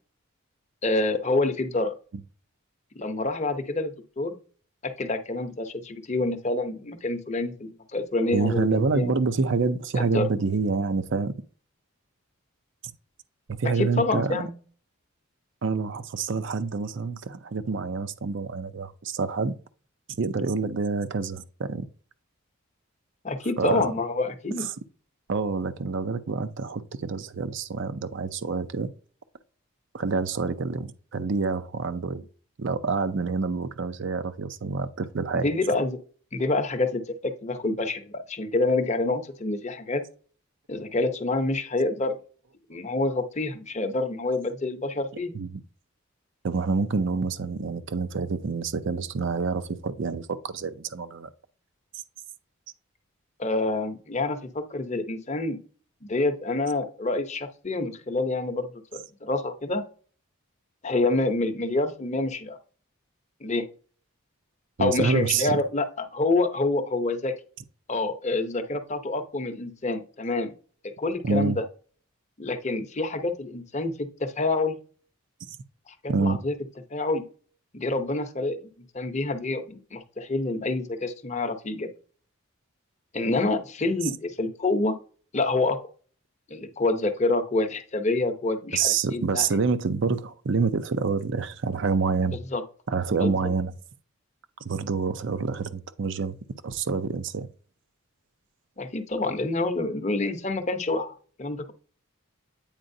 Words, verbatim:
آه، هو اللي فيه الضرر. لما راح بعد كده للدكتور، اكد على الكلام بتاع شات جي بي تي، وان فعلا المكان الفلاني في المنطقه الفلانيه هي هو خلي اللي بالك فيها برضه في حاجات في حاجات الضرر. بديهية يعني فاهم. يعني في حاجات اكيد انت طبعا فعلا. انا لو حفظتها لحد مثلا حاجات معينة اسطمبة معينة كده حفظتها لحد يقدر يقول لك ده كذا فاهم. ف اكيد طبعا، ما هو اكيد. اه لكن لو جالك بقى انت حط كده الذكاء الاصطناعي قدام عيل صغير كده، خليه عيل صغير يكلمه، خليه يعرف هو عنده ايه. لو قعد من هنا لبكرة مش هيعرف يوصل مع الطفل دي لحاجة. دي بقى دي بقى الحاجات اللي بتحتاج تدخل بشري بقى. عشان كده نرجع لنقطه ان في حاجات الذكاء الاصطناعي مش هيقدر ان هو يغطيها، مش هيقدر ان هو يبدل البشر فيه. طب ما احنا ممكن نقول مثلا يعني نتكلم في حتة إن الذكاء الاصطناعي يعرف يفكر يعني يفكر زي الإنسان ولا لأ؟ آه يعرف يفكر زي الانسان. ديت انا رايي الشخصي، ومن خلال يعني برضو دراسه كده، هي م- م- مليار في المية مش هيعرف. ليه؟ هي او مش سهلة مش بس. هيعرف، لا هو هو هو ذكي. اه الذاكره بتاعته اقوى من الانسان، تمام، كل الكلام مم. ده. لكن في حاجات الانسان في التفاعل، حاجات مم. لحظيه في التفاعل، دي ربنا خلق الانسان بيها، دي مستحيل ان اي ذكاء اصطناعي يعرف يجيبها. انما في ال... في القوه، لا هو اقوى. قوة ذاكرة، قوة حسابية، قوة مش عارف بس ايه بس بتاع ايه. ليميتد برضه ليميتد في الأول والآخر على حاجة معينة، بالظبط. على فئة معينة. بالظبط. برضه في الأول والآخر التكنولوجيا متأثرة بالإنسان. اكيد طبعا، لان هو اللي- الانسان ما كانش وعي الكلام ده كله.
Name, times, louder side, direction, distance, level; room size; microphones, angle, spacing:
voice 1, 0.8-1.9 3.0-4.3 4.8-9.1 10.0-10.3 13.8-14.5 23.2-24.7 35.3-36.0 36.3-40.0 40.7-42.2 42.7-45.3 53.4-55.6 56.0-59.8 60.8-62.6 63.4-63.7 64.8-67.3 67.9-70.5 71.0-71.6 72.4-74.8 76.2-76.5 76.9-77.2 77.7-78.7 78.9-81.9 83.1-85.0 85.3-85.8 86.5-89.4 92.5-92.6 93.2-93.4 98.8-101.7, left 2 dB, 30° left, 0.7 m, -27 dB
voice 2, 8.3-11.4 13.5-14.4 15.6-19.5 20.2-21.8 23.6-23.9 24.6-24.7 25.3-28.9 29.9-32.3 32.6-35.5 45.3-45.6 46.4-51.3 51.9-52.0 64.8-65.6 71.2-71.6 75.5-75.6 76.1-76.4 88.7-92.4 92.9-93.7 94.6-96.3 96.6-97.5, right 4 dB, 55° right, 0.5 m, -27 dB
8.8 x 4.7 x 2.7 m
head